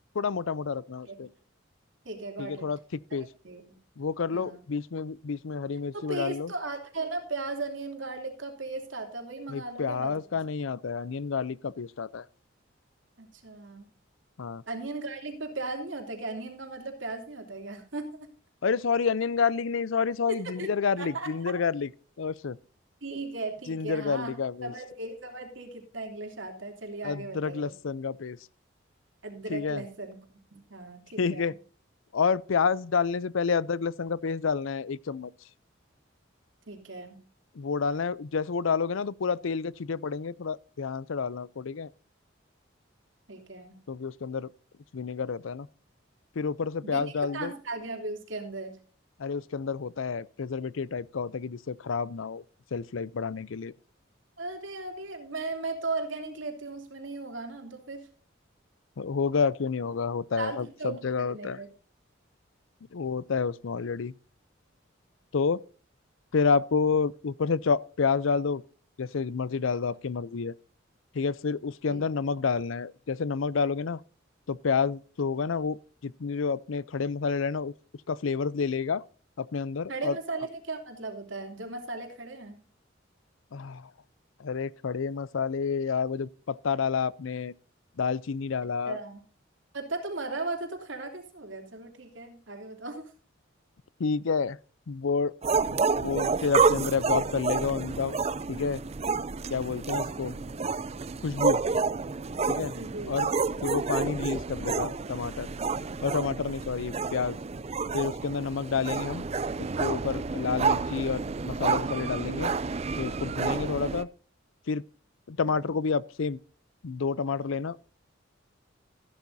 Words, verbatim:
थोड़ा मोटा मोटा रखना है उस पे। ठीक है, ठीक है, गॉट थोड़ा इट। Thick paste. वो कर लो। हाँ, बीच में बीच में हरी तो मिर्ची भी डाल पेस्ट लो। तो आता है ना, प्याज अनियन गार्लिक का पेस्ट आता है, वही भाई मंगा लो क्या प्याज का बाजार से। नहीं आता है, अनियन गार्लिक का पेस्ट आता है। अच्छा, हाँ। अनियन गार्लिक पे प्याज नहीं होता क्या? अनियन का मतलब प्याज नहीं होता क्या? अरे सॉरी, अनियन गार्लिक नहीं, sorry sorry, ginger garlic, ginger garlic. ओह, ठीक है ठीक है, जिंजर हाँ गार्लिक का समझ पेस्ट। गई, समझ गई कितना इंग्लिश आता है। चलिए आगे अदरक बताइए। लहसुन का पेस्ट। ठीक अदरक है। लहसुन को, हाँ ठीक ठीक है। है। और प्याज डालने से पहले अदरक लहसुन का पेस्ट डालना है, एक चम्मच। ठीक है। वो डालना है। जैसे वो डालोगे ना तो पूरा तेल के छींटे पड़ेंगे, थोड़ा ध्यान से डालना उसको, ठीक है। ठीक है। क्योंकि उसके अंदर विनेगर रहता है ना। फिर ऊपर से प्याज विनेगर डाल कहाँ दो। से आ गया अभी उसके अंदर? अरे उसके अंदर होता है, प्रिजर्वेटिव टाइप का होता है कि जिससे खराब ना हो, सेल्फ लाइफ बढ़ाने के लिए। अरे अरे, मैं मैं तो ऑर्गेनिक लेती हूँ, उसमें नहीं होगा ना तो फिर? होगा, क्यों नहीं होगा, होता है, डाल अब देते हो सब क्या जगह होता है। विनेगर? वो होता है उसमें ऑलरेडी। तो फिर आपको ऊपर से चौ प्याज डाल दो। जैसे मर्जी डाल दो, आपकी मर्जी है। ठीक है। फिर उसके अंदर ठीक। नमक डालना है। जैसे नमक डालोगे ना तो प्याज जो होगा ना, वो जितने जो अपने खड़े मसाले डाले ना उस, उसका फ्लेवर्स ले लेगा अपने अंदर। खड़े और मसाले का क्या मतलब होता है? जो मसाले खड़े हैं? आह, अरे खड़े मसाले यार, वो जो पत्ता डाला आपने, दालचीनी डाला। अच्छा, पता तो मरा हुआ था तो खड़ा कैसे हो गया? चलो ठीक है, आगे बताओ। ठीक है। वो वो फिर अपने अंदर एब्जॉर्ब कर लेगा उनका। ठीक है। क्या बोलते हैं उसको, खुशबू। ठीक है। और फिर वो पानी रिलीज कर देगा, टमाटर। और टमाटर नहीं, सॉरी, प्याज। फिर उसके अंदर नमक डालेंगे हम। फिर ऊपर लाल मिर्ची और मसाले वसाले डालेंगे। फिर उसको भूनेंगे थोड़ा सा। फिर टमाटर को भी आप सेम दो टमाटर लेना।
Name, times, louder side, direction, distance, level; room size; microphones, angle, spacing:
voice 1, 0.1-1.3 2.4-3.3 4.0-6.5 9.5-12.3 14.4-14.6 18.6-21.9 22.2-22.6 23.7-24.7 27.0-28.4 29.5-29.8 31.2-31.5 32.1-35.3 37.5-41.9 43.9-44.5 44.9-45.7 46.4-47.5 49.2-52.4 52.7-53.7 59.0-61.6 62.9-64.1 65.3-65.6 66.3-68.6 69.0-70.5 71.1-74.0 74.5-77.7 78.1-79.0 79.4-80.2 83.5-83.9 84.4-87.5 88.0-89.0 94.0-94.6 94.9-95.3 95.6-98.2 98.5-98.8 99.5-100.4 101.2-101.6 102.5-102.8 103.1-103.3 103.6-105.5 106.0-107.4 107.9-109.3 109.6-112.5 113.0-114.1 114.7-114.8 115.3-116.4 116.8-117.8, left 5 dB, 80° left, 0.5 m, -29 dB
voice 2, 2.0-2.7 3.4-3.7 4.3-4.6 5.9-10.2 13.2-13.9 14.7-18.3 20.3-20.7 21.0-21.5 23.0-24.4 24.6-27.7 29.2-30.2 30.5-31.5 36.7-37.2 43.3-43.8 46.8-47.0 47.3-48.8 54.4-58.1 60.4-61.7 71.9-72.0 79.9-82.6 88.9-89.2 89.7-93.1 102.7-103.2 110.2-110.5 113.6-113.9, right 3 dB, 75° right, 3.0 m, -37 dB
sound 1, 95.4-114.0, right 4 dB, 30° right, 0.5 m, -29 dB
14.5 x 12.0 x 2.7 m
head